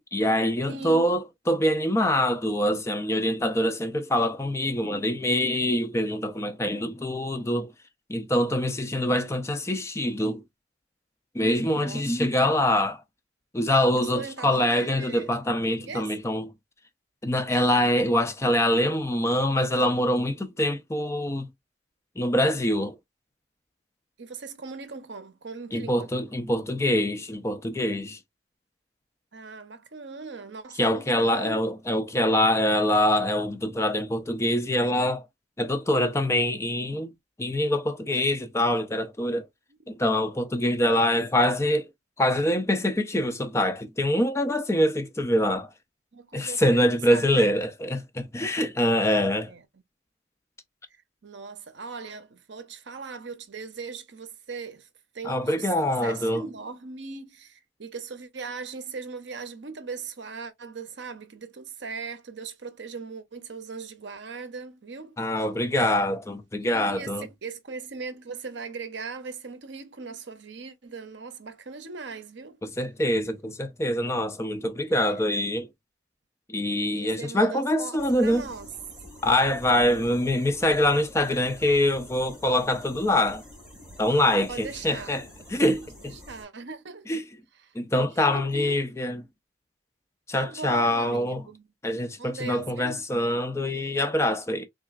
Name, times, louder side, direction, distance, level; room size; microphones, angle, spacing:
voice 1, 0.1-7.7 8.1-10.4 11.3-13.0 13.5-16.5 17.2-21.5 22.2-23.0 25.7-28.2 30.8-35.3 35.6-37.1 37.4-39.5 39.9-41.9 42.2-45.7 46.3-49.5 55.2-56.4 65.2-67.3 72.6-75.7 76.5-78.4 79.2-83.4 84.0-86.2 87.1-87.2 87.8-89.2 90.3-91.4 91.8-94.7, left 1 dB, 15° left, 0.4 m, -24 dB
voice 2, 0.7-1.1 8.9-9.3 11.7-12.1 14.0-15.3 15.8-16.1 24.2-26.1 29.3-31.6 40.8-41.2 46.1-47.5 49.4-49.6 51.2-54.9 55.1-55.7 56.0-65.2 66.6-72.6 74.9-75.3 76.8-78.7 84.5-85.2 86.3-87.1 87.6-87.7 88.3-88.8 90.3-91.7 92.2-93.0, right 4 dB, 65° right, 0.7 m, -39 dB
sound 1, 78.0-86.4, left 1 dB, 5° right, 1.9 m, -47 dB
3.6 x 3.0 x 2.3 m
head